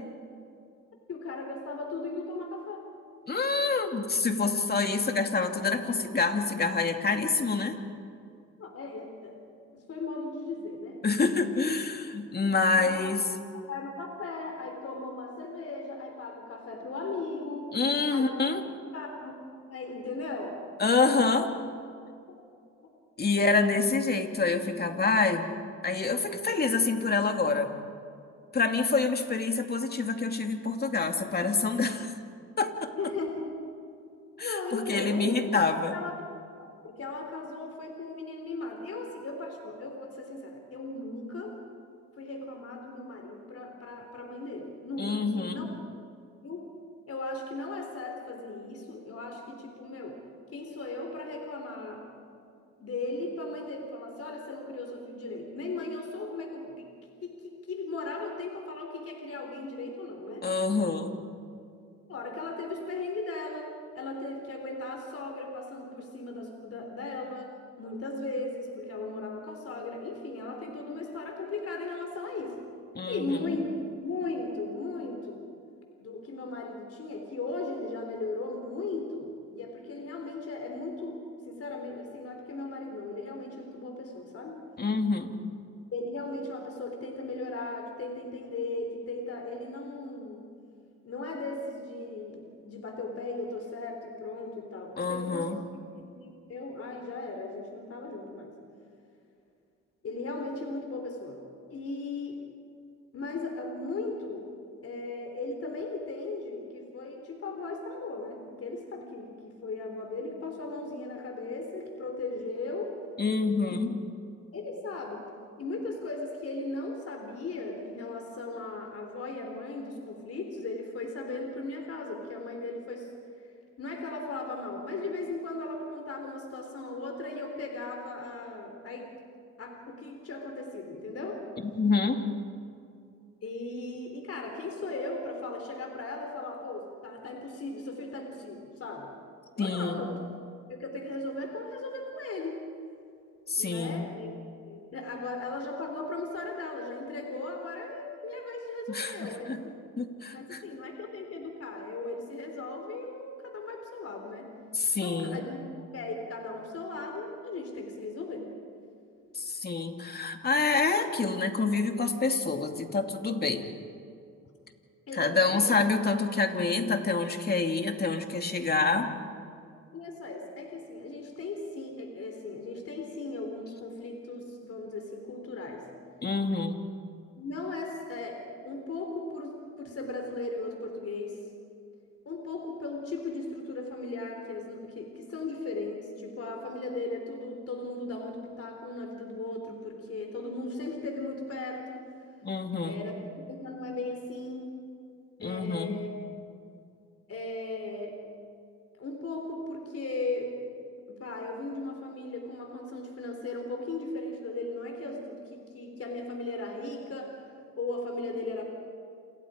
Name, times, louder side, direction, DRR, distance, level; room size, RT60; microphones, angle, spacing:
voice 1, 1.1-2.9 8.6-9.4 9.7-11.0 12.8-13.1 13.5-17.7 18.1-18.4 18.9-19.4 19.7-20.6 33.0-33.5 34.4-36.1 36.6-41.6 42.2-45.7 46.4-46.7 47.1-50.2 50.5-52.1 52.8-56.9 57.2-60.5 62.1-72.6 73.1-73.8 74.0-75.4 76.0-84.6 85.9-90.5 91.0-95.6 95.9-98.5 100.0-101.4 101.7-102.4 103.1-104.5 104.8-112.9 113.7-113.8 114.5-115.3 115.6-123.1 123.8-129.1 129.6-131.4 133.4-139.2 139.6-140.1 140.7-142.6 143.6-144.3 144.7-149.8 150.1-154.5 155.0-158.5 165.1-165.8 169.9-175.9 177.4-181.4 182.3-192.1 192.8-193.1 193.5-194.7 195.4-196.1 197.3-198.2 199.0-200.6 201.2-207.4 207.8-208.6, left 3 dB, 50° left, 3 dB, 3.7 m, -37 dB
voice 2, 3.3-7.8 11.0-13.2 17.7-18.6 20.8-21.5 23.2-25.5 25.8-27.7 28.5-32.1 32.6-32.9 34.4-35.9 45.0-45.6 60.4-61.3 72.9-73.6 84.8-85.4 95.0-95.6 113.2-113.9 131.8-132.2 139.6-140.0 143.5-144.0 148.9-149.6 150.0-150.6 154.7-155.4 159.3-163.7 165.1-169.1 176.2-176.8 192.4-193.0 195.4-196.0, left 4 dB, 30° left, 5 dB, 2.5 m, -27 dB
29.0 x 27.5 x 5.1 m, 2.4 s
cardioid pair, 90°, 30 cm